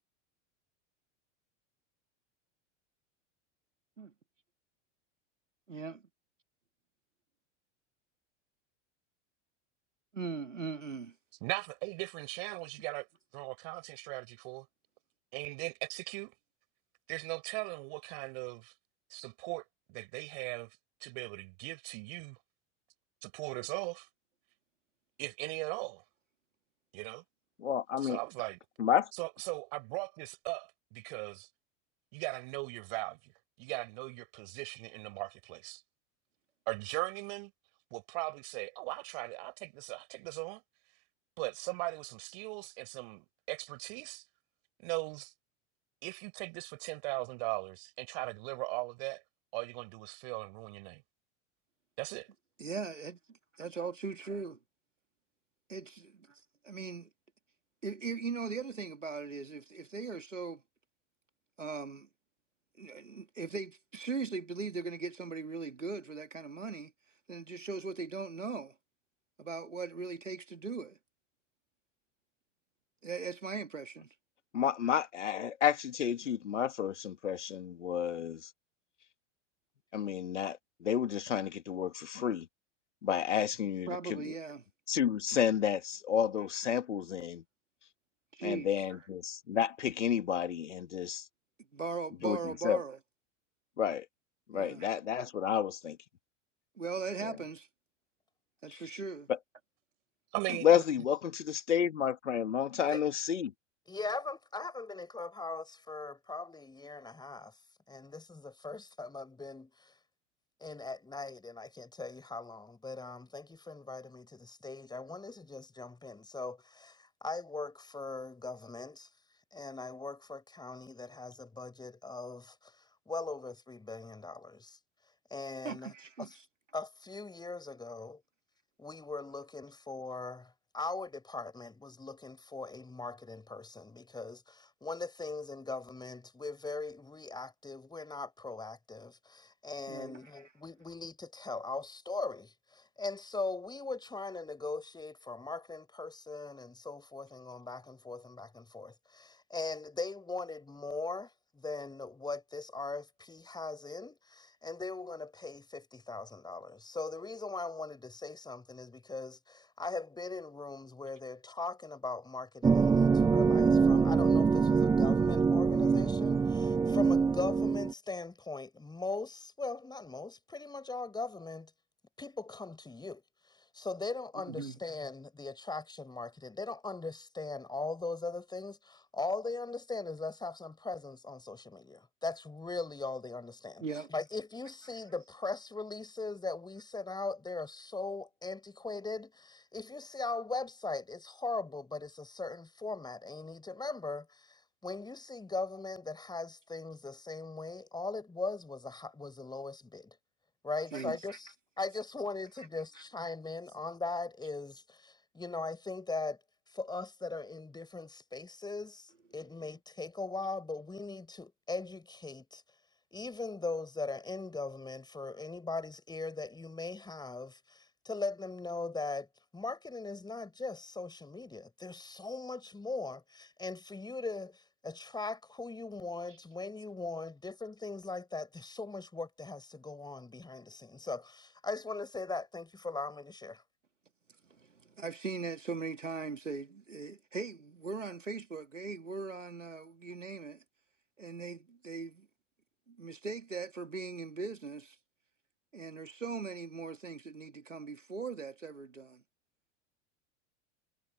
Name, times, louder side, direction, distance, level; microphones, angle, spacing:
voice 1, 5.7-6.0 10.1-11.1 52.6-53.2 53.6-54.6 55.7-56.1 56.7-57.1 57.8-60.6 61.6-62.1 62.8-66.9 67.3-68.7 69.4-71.0 73.0-74.1 83.9-84.6 88.3-89.0 91.7-93.0 94.5-94.9 96.8-97.7 98.6-99.3 125.6-126.4 139.9-140.4 174.5-174.8 183.8-184.1 200.9-201.4 234.6-240.6 241.2-242.3 242.9-245.0 245.7-249.2, right 4 dB, 85° right, 2.6 m, -39 dB
voice 2, 11.4-13.1 13.3-14.7 15.3-16.3 17.1-18.7 19.1-20.7 21.0-22.4 23.2-24.1 25.2-26.0 26.9-27.2 28.0-28.6 29.1-31.5 32.1-33.3 33.6-35.8 36.7-37.5 37.9-40.6 41.4-44.2 44.8-45.3 46.0-49.2 49.5-51.0 52.0-52.3 100.3-100.7, right 32 dB, 55° right, 6.3 m, -39 dB
voice 3, 27.6-28.2 28.8-29.1 74.5-78.5 79.9-82.5 83.0-84.2 84.9-87.4 88.4-91.3 92.2-92.4 92.6-92.8 93.8-94.1 94.5-96.0 97.2-97.4 98.7-98.8 99.3-99.4 100.6-103.5, left 9 dB, 75° left, 2.5 m, -31 dB
voice 4, 103.9-107.6 107.9-109.9 110.6-119.1 119.5-124.8 125.3-125.9 126.2-126.3 126.7-128.2 128.8-171.7 172.2-173.2 173.5-183.8 184.1-200.2 200.6-206.4 206.7-212.6 213.1-219.3 219.5-233.6, left 3 dB, 10° left, 6.8 m, -40 dB
sound 1, 162.6-167.9, right 5 dB, 10° right, 0.4 m, -25 dB
figure-of-eight pair, 85°, 36 cm